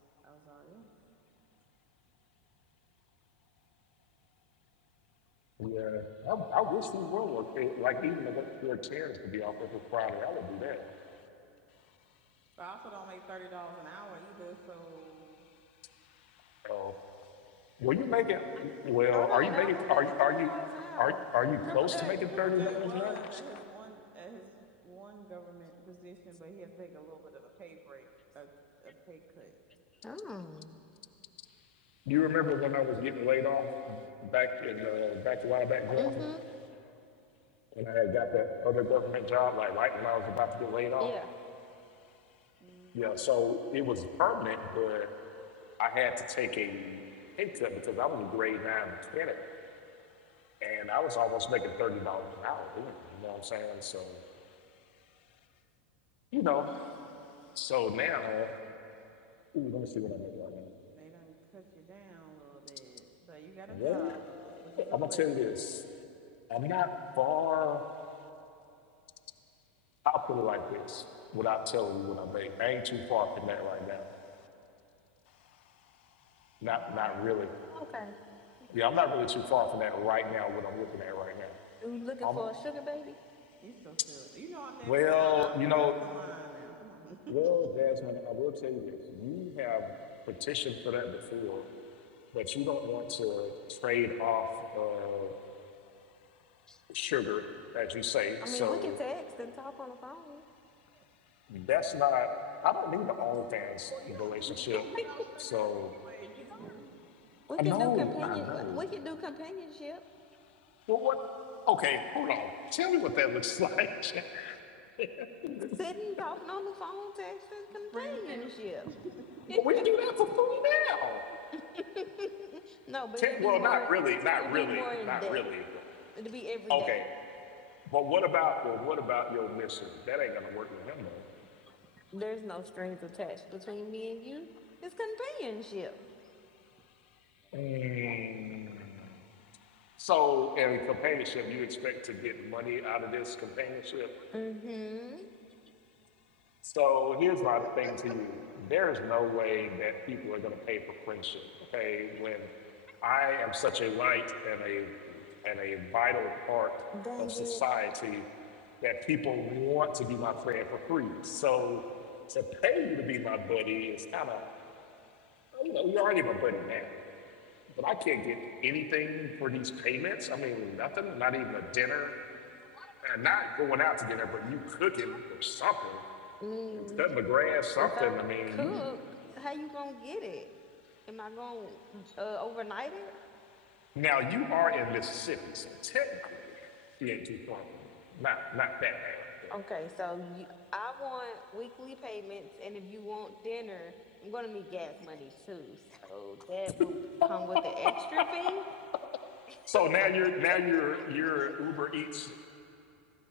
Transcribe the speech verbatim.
I'm sorry. Yeah, I, I wish we were work- like even the your chairs to be off every Friday. I would do that. But I also don't make thirty dollars an hour either, so Oh, well, you making well? I Are you make making? Are you are thirty you dollars an are hour. are you close to making thirty At dollars an one hour? at his one at his one government position, but he had to take a little bit of a pay break, a, a pay cut. Oh. You remember when I was getting laid off back in uh, back a while back, Johnson, Mm-hmm. when I had got that other government job, like right when I was about to get laid off? Yeah. Yeah, so it was permanent, but I had to take a pay cut because I was a grade nine mechanic, and I was almost making thirty dollars an hour. You know what I'm saying? So you know, so now, ooh, let me see what I make right now. They done cut you down a little bit, but you got a job, Well, which is a I'm gonna tell you blessing. this. I'm not far. I'll put it like this, without telling you what I make. I ain't too far from that right now. Not, not really. Okay. Yeah, I'm not really too far from that right now. What I'm looking at right now. You looking I'm, for a sugar baby? You so silly. You know I'm next in line. well, you I'm next in know, line now. Come on. well, Jasmine, I will tell you this. You have petitioned for that before, but you don't want to trade off uh, sugar, as you say. I mean, we can So text and talk on the phone. that's not. I don't need the OnlyFans relationship. So We I can do know, I companion. know. We can do companionship. Well, what? Okay, hold on. Tell me what that looks like. Sitting, talking on the phone, texting, companionship. But we can do that for free now. No, but it'll Te- be Well, not more. really, not It'll be really, more in not depth. really. It'll be every day. Okay, but what about well, what about your mission? That ain't gonna work with him though. There's no strings attached between me and you. It's companionship. Mm. So, in companionship, you expect to get money out of this companionship. Mm-hmm. So here's my thing to you. There is no way that people are going to pay for friendship. Okay, when I am such a light and a and a vital part of David. society that people want to be my friend for free. So to pay you to be my buddy is kind of, you know, you're already my buddy now. But I can't get anything for these payments. I mean, nothing, not even a dinner, and not going out to dinner, but you cooking or something, I mean, cutting the grass, if something. I I mean, you cook, how you gonna get it? Am I gonna uh, overnight it? now you are in Mississippi, so technically she ain't too far. Not not that bad. Okay, so you, I want weekly payments, and if you want dinner, I'm gonna need gas money too. So that will come with the extra fee. So now you're now you're you're Uber Eats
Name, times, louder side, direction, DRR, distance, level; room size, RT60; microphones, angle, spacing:
voice 1, 0.2-0.9 12.6-15.5 21.7-24.5 24.8-28.0 28.3-28.5 28.8-29.5 42.6-43.1 60.9-65.3 76.6-77.5 83.6-87.4 87.8-88.1 100.9-101.0 103.9-107.0 117.9-118.5 118.8-119.5 147.2-147.3 147.6-148.1, right 4 dB, 25° right, 5 dB, 1.6 m, -48 dB
voice 2, 5.6-10.8 16.6-16.9 17.8-20.5 21.0-23.3 32.1-36.3 37.7-41.1 42.9-45.1 45.8-47.0 47.4-49.4 50.6-54.2 56.3-56.8 57.6-58.5 59.5-60.7 63.7-64.1 64.4-65.8 66.5-67.8 70.0-71.0 71.3-74.1 76.6-77.5 78.7-81.5 82.2-82.4 84.9-85.9 87.3-89.9 90.3-91.6 92.3-94.5 94.7-95.3 96.9-97.4 97.7-99.0 101.5-102.3 102.6-103.9 104.2-104.8 105.4-105.9 107.6-108.8 110.9-111.2 111.7-114.6 115.0-115.7 119.5-121.2 123.2-125.6 126.7-127.0 127.9-131.2 137.5-139.2 140.0-144.1 146.6-148.3 148.6-150.8 151.1-152.5 153.0-156.7 157.2-158.2 158.8-161.8 162.3-164.4 165.5-166.9 167.8-172.1 173.0-176.0 176.8-178.8 183.9-186.7 187.0-189.5 197.2-197.3 198.2-198.3 199.7-202.5, left 10 dB, 65° left, 9 dB, 0.7 m, -31 dB
voice 3, 19.1-22.2 30.0-30.8 35.9-36.4 41.0-41.3 77.7-78.1 81.8-83.1 96.7-96.8 98.4-100.5 104.5-104.6 104.9-105.1 106.3-106.6 107.5-110.0 115.4-118.9 119.5-119.8 121.5-123.9 124.4-125.4 126.1-127.0 132.1-134.5 134.8-136.0 144.3-145.3 156.9-157.6 172.7-172.9 175.0-175.1 176.4-177.1 177.8-178.1 178.5-180.5 181.1-183.1 189.5-193.9 194.2-196.9 197.3-198.6 199.7-200.1 200.5-200.6 200.9-201.0 201.4-201.8, left 3 dB, 10° left, 9 dB, 0.7 m, -40 dB
15.0 x 14.0 x 4.4 m, 2.8 s
hypercardioid pair, 100°, 6 cm